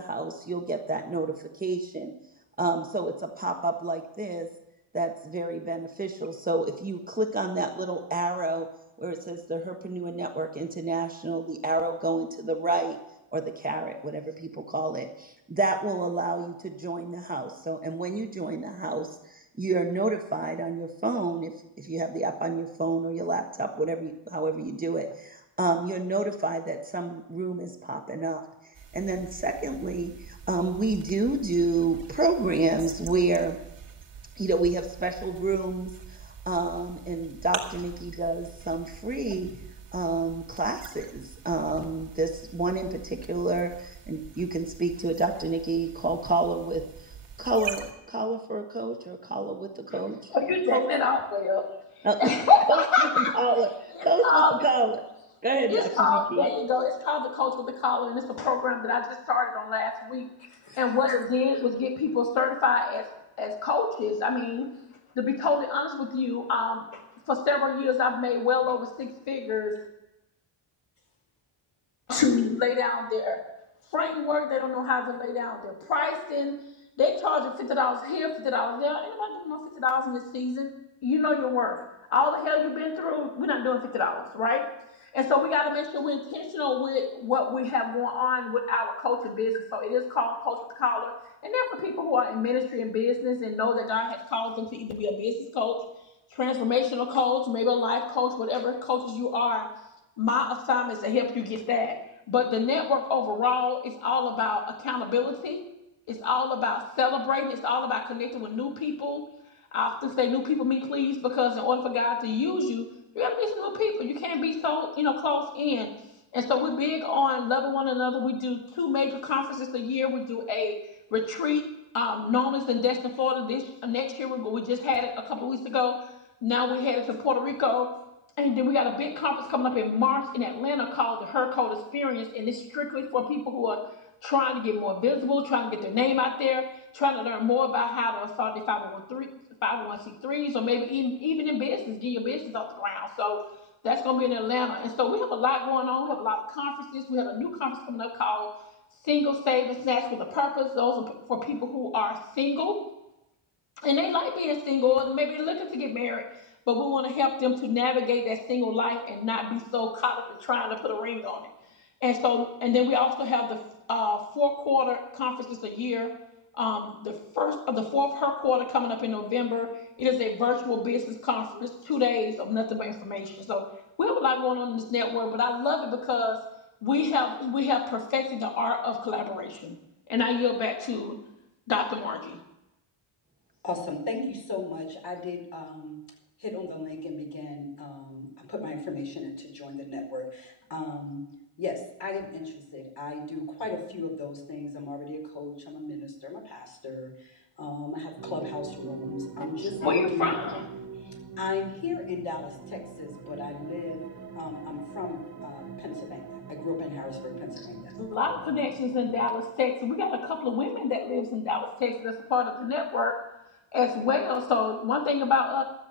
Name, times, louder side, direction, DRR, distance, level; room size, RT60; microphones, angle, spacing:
voice 1, 0.0-2.1 2.6-4.5 4.9-8.7 9.0-13.0 13.3-21.5 21.8-28.4 28.9-33.6 34.4-39.5 39.9-50.3 50.7-50.9 52.0-52.3 52.7-52.8 53.2-55.0 55.4-55.9 56.3-56.5, right 2 dB, 15° right, 4 dB, 1.3 m, -29 dB
sound 1, 28.7-47.9, right 7 dB, 70° right, 2.4 m, -43 dB
voice 2, 50.3-51.7 52.2-53.4 54.0-54.5 55.7-60.3 60.8-63.1 63.4-64.7 65.1-67.0 67.3-69.8 72.1-73.4 73.9-76.6 77.0-80.7 81.0-81.8 82.1-84.7 85.1-91.1 91.4-95.8 96.3-99.7 100.2-102.0 102.3-105.6 106.1-109.2 109.7-112.9 113.1-115.9 116.3-120.7 121.1-121.7 121.9-126.1 126.4-128.0 128.4-133.8 134.2-139.3 139.6-143.4 143.8-148.5 149.0-152.8 153.8-156.2 156.7-161.4 162.0-163.6 163.9-166.1 166.6-173.6 174.0-176.4 176.8-179.7 180.1-181.2 181.7-182.4 199.8-200.6 208.0-213.2 213.7-215.6, left 5 dB, 80° left, 2 dB, 1.8 m, -27 dB
voice 3, 60.6-61.2 183.6-186.0 186.4-191.2 191.6-200.3 201.0-204.0 204.3-207.9, left 3 dB, 55° left, 1 dB, 4.7 m, -36 dB
sound 2, 198.2-209.4, right 6 dB, 45° right, 1.5 m, -42 dB
13.0 x 7.3 x 8.9 m, 0.87 s
cardioid pair, 105°, 50 cm